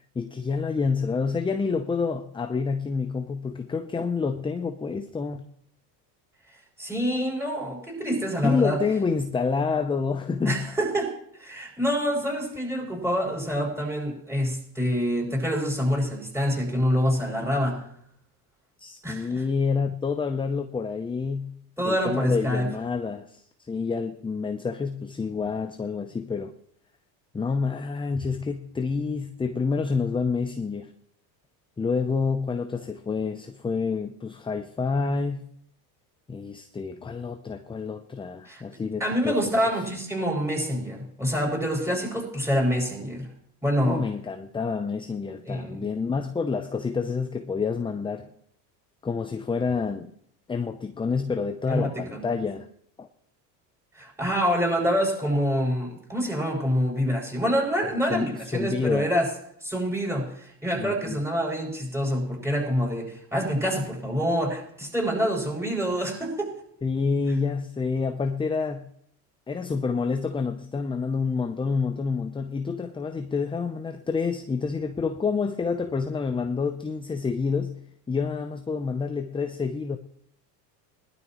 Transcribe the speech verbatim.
Y que ya lo hayan cerrado. O sea, ya ni lo puedo abrir aquí en mi compu porque creo que aún lo tengo puesto. Sí, no, qué tristeza, la Sí lo verdad. tengo instalado. No, ¿sabes qué? Yo lo ocupaba, o sea, también, este, te acuerdas de esos amores a distancia que uno luego se agarraba. Sí, era todo hablarlo por ahí, Todo el era por tema de Skype. llamadas. Sí, ya mensajes, pues sí, WhatsApp o algo así, pero no manches, qué triste. Primero se nos va Messenger. Luego, ¿cuál otra se fue? Se fue, pues, Hi-Fi. Este, ¿cuál otra? ¿Cuál otra? Así de A mí me gustaba teléfonos. muchísimo Messenger, o sea, porque los clásicos, pues era Messenger. Cómo me Bueno, encantaba Messenger eh, también, más por las cositas esas que podías mandar, como si fueran emoticones, pero de toda la temática. pantalla. Ah, o le mandabas como, ¿cómo se llamaban? Como vibración. Bueno, no, era- no eran Zum- vibraciones, pero zumbido. eras zumbido. Y me acuerdo que Ujú. sonaba bien chistoso, porque era como de, hazme caso, por favor, te estoy mandando zumbidos. Sí, ya sé, aparte era, era súper molesto cuando te estaban mandando un montón, un montón, un montón, y tú tratabas y te dejaban mandar tres, y tú así de, pero ¿cómo es que la otra persona me mandó quince seguidos y yo nada más puedo mandarle tres seguidos?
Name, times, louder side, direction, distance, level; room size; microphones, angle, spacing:
voice 1, 0.2-5.5 8.4-10.7 18.8-21.5 21.8-26.5 27.3-30.9 31.8-35.5 36.3-39.5 43.8-48.3 49.0-50.1 50.5-52.7 53.0-53.1 57.8-58.3 58.5-59.1 60.8-61.2 66.8-68.9 69.5-77.8 78.1-80.0, left 5 dB, 10° left, 0.5 m, -28 dB
voice 2, 6.8-8.8 10.5-11.1 11.4-17.8 19.0-19.4 21.8-22.7 38.5-38.6 39.0-43.3 43.6-44.0 45.5-45.8 51.7-52.2 54.0-59.3 59.6-66.5, equal, 5° right, 5.8 m, -26 dB
20.5 x 12.0 x 3.0 m
supercardioid pair, 95°, 49 cm